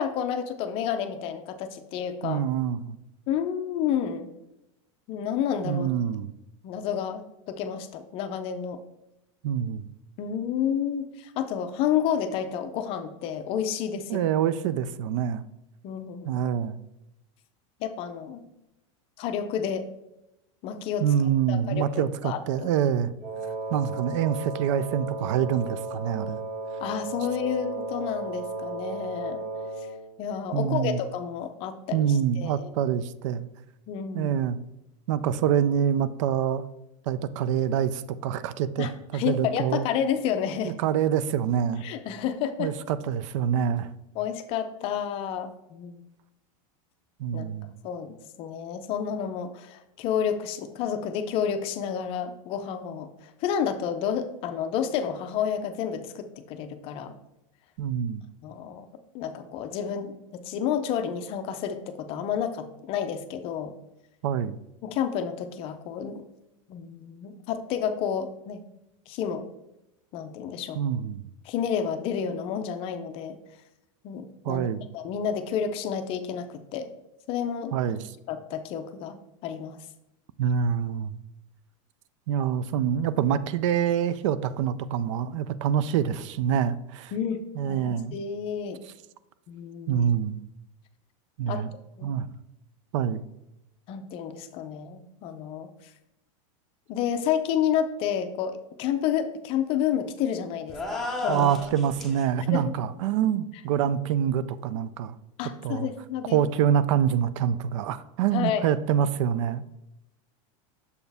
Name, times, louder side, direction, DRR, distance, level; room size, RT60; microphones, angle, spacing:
voice 1, 0.0-2.4 3.3-4.3 5.1-5.9 6.6-8.8 10.2-14.3 15.8-16.3 17.8-18.4 19.2-19.8 20.6-21.1 21.5-22.7 26.8-29.4 30.2-32.7 33.9-34.4 38.8-40.8 41.8-42.7 44.2-46.0 47.3-47.4 47.8-57.2 58.4-58.9 59.1-63.7 64.8-66.2 66.7-68.6 69.1-69.5 70.1-70.8 71.4-73.4 74.0-74.7 74.9-76.9 77.3-77.7 78.3-79.8 87.1-88.8 89.5-90.1 91.5-91.6 92.0-92.1 93.9-95.7 96.9-101.5 102.5-102.6 105.4-106.5 108.3-108.7, left 8 dB, 35° left, 8 dB, 0.5 m, -30 dB
voice 2, 2.2-3.0 5.6-6.3 9.4-9.9 14.1-15.4 16.2-16.8 21.0-23.1 23.7-26.4 30.5-31.0 31.9-33.5 34.1-34.6 35.1-36.7 37.1-39.8 40.6-41.8 42.6-43.9 47.2-47.7 57.8-58.2 64.2-64.5 70.8-71.2 74.4-74.9 77.7-78.1 80.4-81.2 82.3-87.1 87.6-88.2 89.9-90.4 91.4-91.7 92.0-92.3 92.9-93.2 101.3-105.1 105.6-105.9 106.3-109.6, right 9 dB, 65° right, 16 dB, 0.4 m, -26 dB
Wind instrument woodwind instrument, 23.2-30.0, right 2 dB, 40° right, 1.3 m, -35 dB
sound 1, 100.7-102.2, left 2 dB, ahead, 0.9 m, -33 dB
6.8 x 4.3 x 3.4 m, 0.90 s
supercardioid pair, 160°, 17 cm